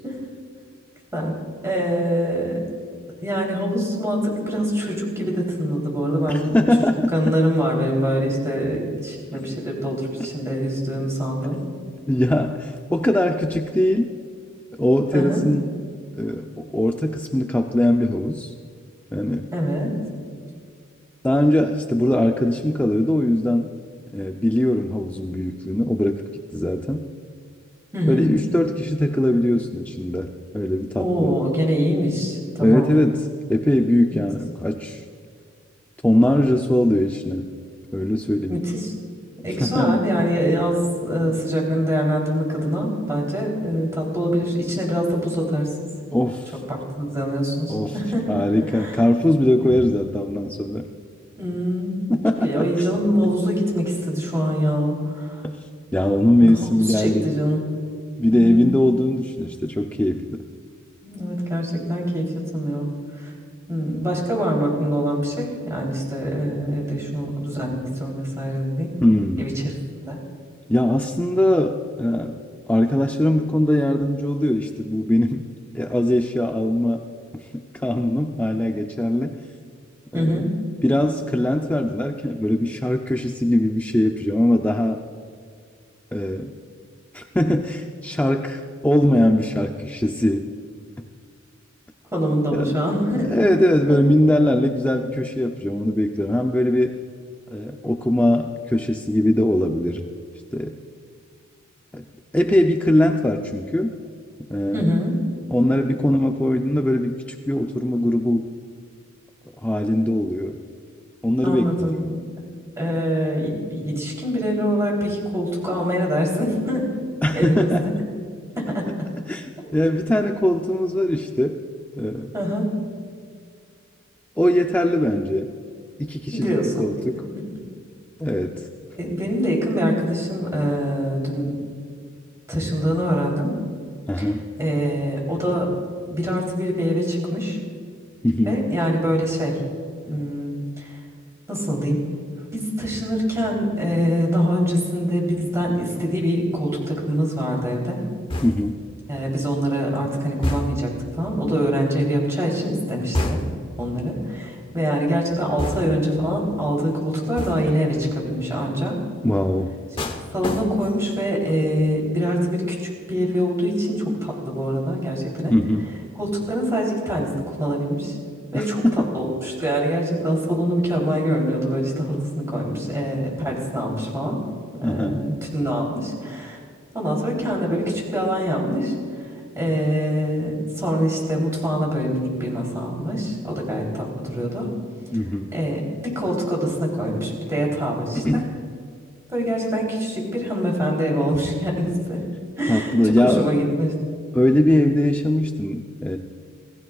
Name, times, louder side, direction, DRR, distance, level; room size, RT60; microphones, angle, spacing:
voice 1, 1.6-2.6 3.2-6.5 7.1-11.6 15.1-15.4 19.5-19.9 27.9-28.3 31.0-32.9 34.1-34.2 38.5-38.9 39.4-45.7 46.7-48.2 48.7-49.0 49.7-49.8 51.4-52.0 52.4-55.4 56.4-57.6 58.3-58.7 61.0-62.9 63.2-63.3 63.7-69.0 69.4-69.7 70.0-70.2 80.1-80.5 92.1-93.4 93.9-94.0 104.7-105.2 111.4-116.9 117.3-117.9 118.6-118.9 119.6-119.7 122.3-122.7 126.3-126.8 127.3-127.4 128.9-131.5 132.5-133.5 134.2-134.3 134.6-135.8 136.1-137.6 138.4-139.6 140.0-140.9 141.5-142.0 142.5-148.0 149.1-153.4 153.8-159.0 160.3-162.7 163.1-165.5 166.2-168.2 168.5-174.4 174.7-176.6 176.9-179.3 179.5-184.7 185.5-188.4 189.3-192.2 192.6-193.9, equal, 15° right, -2 dB, 3.5 m, -24 dB
voice 2, 6.3-7.4 12.1-14.1 14.8-15.7 16.2-18.5 19.1-19.5 21.2-23.7 24.1-26.2 26.5-27.1 28.1-31.3 32.6-35.0 36.0-37.5 37.9-38.6 39.6-40.0 46.1-46.5 47.7-47.9 48.3-50.9 52.1-52.9 55.4-55.6 55.9-57.3 58.2-60.4 69.0-69.5 70.7-72.4 72.7-75.5 75.7-77.0 77.5-79.4 80.1-80.5 80.8-85.0 86.1-86.5 87.1-90.5 92.5-92.8 93.3-97.0 97.5-100.0 100.5-100.7 101.9-102.0 102.3-103.9 104.5-104.9 105.5-107.2 107.5-108.5 109.6-110.6 111.2-112.1 117.2-117.9 119.3-121.6 122.0-122.3 124.4-125.5 126.0-127.2 128.2-128.7 134.1-134.5 138.2-138.6 148.4-148.8 159.2-159.8 165.5-165.9 168.5-169.1 174.8-175.2 185.1-185.5 188.2-188.5 192.7-193.5 194.3-196.2, left 1 dB, 10° left, 3 dB, 0.5 m, -21 dB
sound 1, 148.3-148.9 150.4-151.0 153.1-153.8 155.6-156.1 157.4-157.8 160.0-161.1 161.5-161.8, left 1 dB, 25° left, 1.1 m, -28 dB
27.0 x 17.0 x 2.4 m, 2.1 s
head